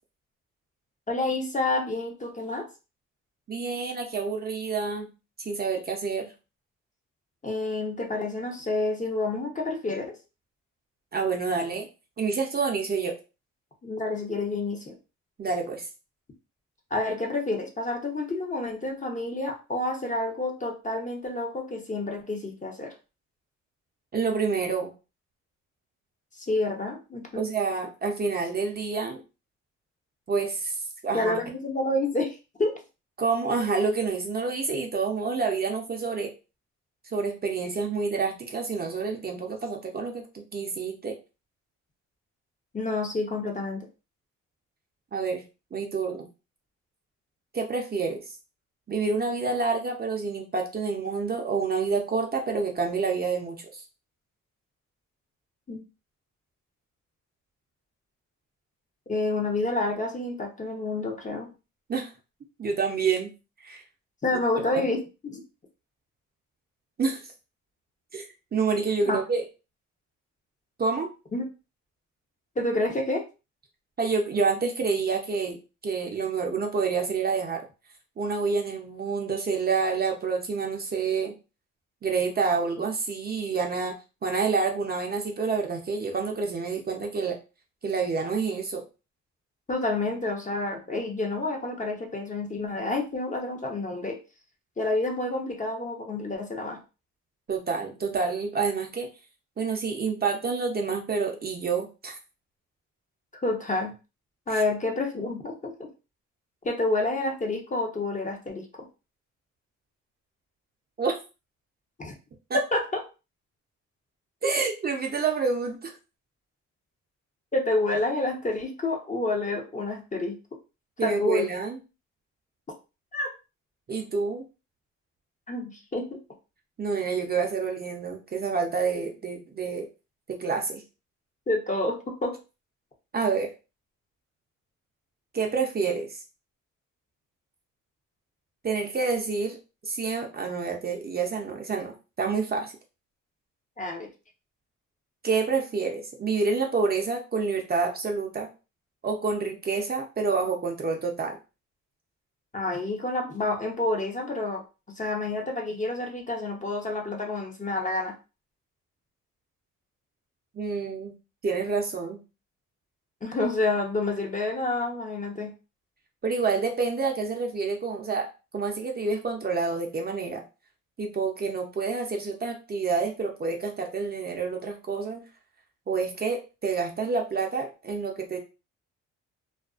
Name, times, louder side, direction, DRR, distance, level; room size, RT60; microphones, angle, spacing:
voice 1, 1.1-2.7 7.4-10.2 13.8-14.9 16.9-22.9 26.4-27.4 31.1-32.8 42.7-43.9 55.7-55.8 59.1-61.5 64.2-65.4 69.1-69.2 71.3-71.4 72.6-73.2 89.7-94.2 94.8-96.8 103.4-103.9 104.5-105.9 106.6-108.7 112.0-112.1 112.5-113.0 117.5-120.4 121.0-121.5 123.1-123.3 125.5-126.1 131.5-132.4 143.8-144.1 152.5-154.6 155.0-158.1 163.2-165.5, left 2 dB, 25° left, 2 dB, 0.7 m, -29 dB
voice 2, 3.5-5.1 5.4-6.3 11.1-11.9 12.2-13.2 15.4-15.9 24.1-24.9 27.4-29.2 30.3-31.4 33.2-36.3 37.1-41.1 45.1-45.4 45.7-46.3 47.5-48.2 48.9-53.8 61.9-62.1 62.6-63.3 63.6-63.8 64.7-64.9 67.0-67.3 68.1-69.4 70.8-71.1 74.0-77.6 78.2-81.3 82.0-87.4 87.8-88.8 97.5-99.1 99.6-102.2 104.5-104.6 111.0-111.2 112.5-112.6 114.4-115.9 121.0-121.8 123.9-124.4 126.8-129.9 130.3-130.8 133.1-133.5 135.3-136.2 138.6-139.6 139.8-142.7 145.2-148.5 149.0-151.4 160.5-161.1 161.4-162.2 166.2-170.4 171.0-175.2 175.9-178.4, right 4 dB, 30° right, 2 dB, 0.5 m, -28 dB
2.4 x 2.2 x 2.3 m, 0.30 s
cardioid pair, 90°, 30 cm